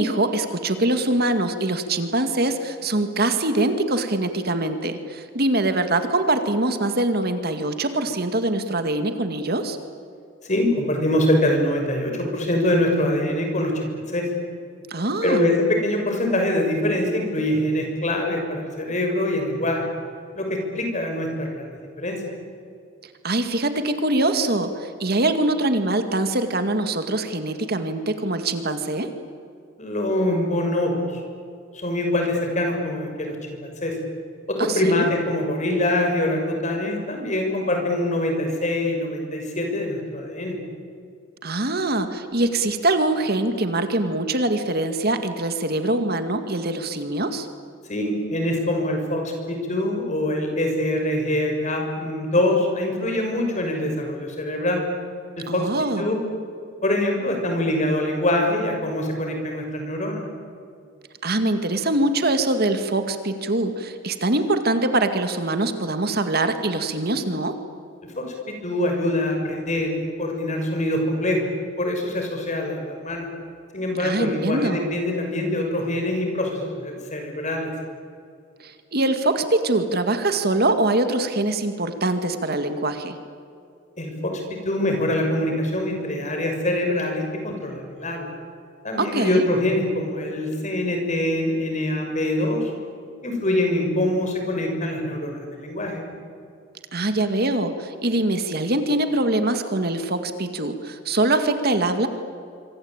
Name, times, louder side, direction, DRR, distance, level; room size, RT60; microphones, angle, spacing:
voice 1, 0.0-9.8 14.9-15.5 23.2-29.1 34.6-35.1 41.4-47.5 55.5-56.1 61.2-67.6 74.0-74.9 78.6-83.2 89.0-89.4 96.9-102.1, right 2 dB, 50° right, 8 dB, 2.1 m, -23 dB
voice 2, 10.4-14.3 15.2-19.9 20.4-22.2 29.8-31.2 31.7-34.0 34.5-40.6 47.8-54.8 55.4-55.7 56.0-56.2 56.8-60.2 68.1-68.3 68.6-71.5 71.8-73.3 73.7-77.7 84.0-88.3 88.8-92.7 93.2-96.0, left 1 dB, 40° left, 3 dB, 6.4 m, -24 dB
26.5 x 25.0 x 9.0 m, 2.4 s
head